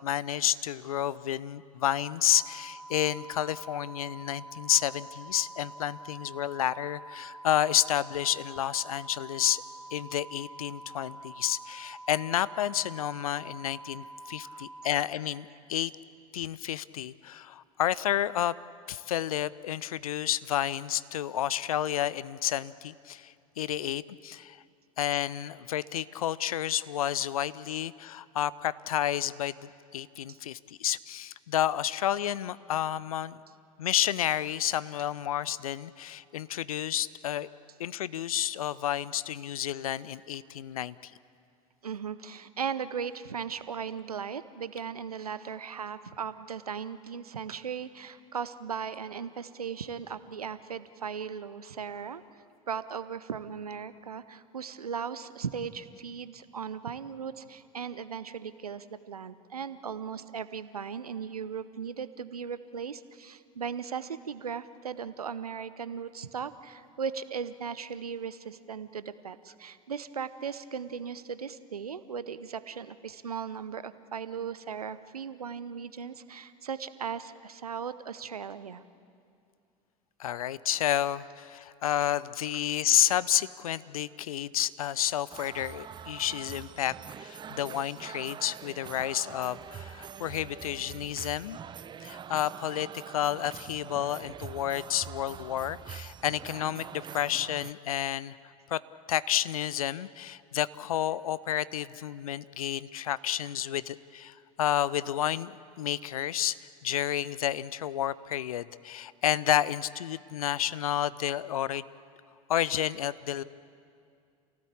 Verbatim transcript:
managed to grow vin- vines in California in nineteen seventies, and plantings were later uh, established in Los Angeles in the eighteen twenties, and Napa and Sonoma in nineteen fifty. Uh, I mean eighteen fifty. Arthur uh, Phillip introduced vines to Australia in seventeen eighty-eight, and viticulture was widely uh, practiced by the eighteen fifties. The Australian uh, mon- missionary Samuel Marsden introduced uh, introduced uh, vines to New Zealand in eighteen ninety. Hmm. And the great French wine blight began in the latter half of the nineteenth century, caused by an infestation of the aphid Phylloxera brought over from America, whose louse stage feeds on vine roots and eventually kills the plant. And almost every vine in Europe needed to be replaced by necessity grafted onto American rootstock, which is naturally resistant to the pests. This practice continues to this day, with the exception of a small number of Phylloxera free wine regions, such as South Australia. All right, so uh, the subsequent decades uh, saw further issues impact the wine trades with the rise of prohibitionism, uh, political upheaval and towards World War, and economic depression and protectionism. The cooperative movement gained tractions with uh, with winemakers during the interwar period, and the Institut National de Ori- Origine et del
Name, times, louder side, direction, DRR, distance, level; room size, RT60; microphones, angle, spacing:
voice 1, 0.0-9.6 9.9-15.9 16.3-18.5 18.9-24.6 25.0-29.5 29.9-33.4 33.8-37.5 37.8-41.1 80.2-86.9 87.2-91.6 92.0-98.4 98.7-98.8 99.1-105.5 105.8-106.6 106.8-111.8 112.5-113.4, left 11 dB, 70° left, 18 dB, 0.6 m, -30 dB
sound 1, 2.3-14.9, right 2 dB, 15° left, 2.2 m, -46 dB
voice 2, 41.8-78.8, right 7 dB, 80° right, 14 dB, 0.8 m, -37 dB
sound 2, 85.3-97.7, right 8 dB, 25° right, 0.6 m, -44 dB
27.5 x 17.5 x 8.6 m, 2.4 s
figure-of-eight pair, 75°, 19 cm